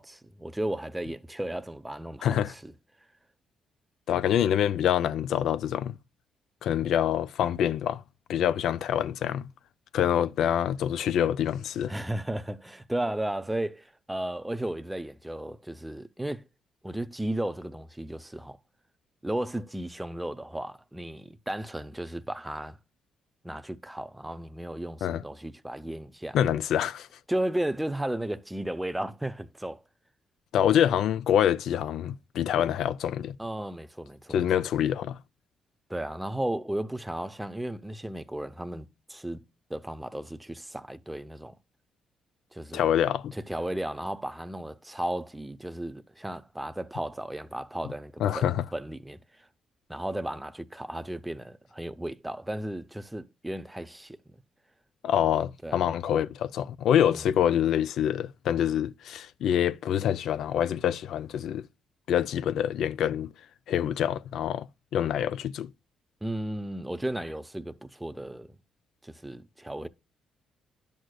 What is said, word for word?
吃。我觉得我还在研究要怎么把它弄好吃。对吧、啊？感觉你那边比较难找到这种可能比较方便的吧，比较不像台湾这样，可能我等下走出去就有地方吃。对啊，对啊，所以呃，而且我一直在研究，就是因为我觉得鸡肉这个东西就是吼，如果是鸡胸肉的话，你单纯就是把它拿去烤，然后你没有用什么东西去把它腌一下，那难吃啊，就会变得就是它的那个鸡的味道会很重。对啊，我记得好像国外的鸡好像比台湾的还要重一点。嗯，没错没错，就是没有处理的话。对啊，然后我又不想要像，因为那些美国人他们吃的方法都是去撒一堆那种，就是调味料，去调味料，然后把它弄得超级，就是像把它在泡澡一样，把它泡在那个粉粉里面，然后再把它拿去烤，它就会变得很有味道，但是就是有点太咸了。哦，他们好像口味比较重，我有吃过就是类似的，但就是也不是太喜欢啊，我还是比较喜欢就是比较基本的盐跟黑胡椒，然后用奶油去煮。嗯，我觉得奶油是个不错的，就是调味。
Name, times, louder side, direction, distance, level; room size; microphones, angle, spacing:
voice 1, 0.0-2.7 11.9-16.4 16.8-18.6 19.2-22.8 23.4-26.4 27.3-29.8 33.4-34.4 35.9-39.4 39.7-41.6 42.5-42.8 43.3-48.4 48.7-49.5 49.9-54.4 55.6-55.9 57.1-57.3 66.2-68.6 69.0-69.9, right 1 dB, 10° right, 0.5 m, -34 dB
voice 2, 2.2-2.5 4.1-6.0 6.6-8.0 8.3-9.5 9.9-11.9 25.0-25.2 26.3-27.1 30.5-33.3 34.3-35.2 42.7-43.3 48.2-48.6 55.0-61.7 62.1-63.3 63.7-64.7 64.9-65.7, left 10 dB, 75° left, 0.4 m, -26 dB
10.5 x 6.3 x 2.2 m
cardioid pair, 90°, 0 cm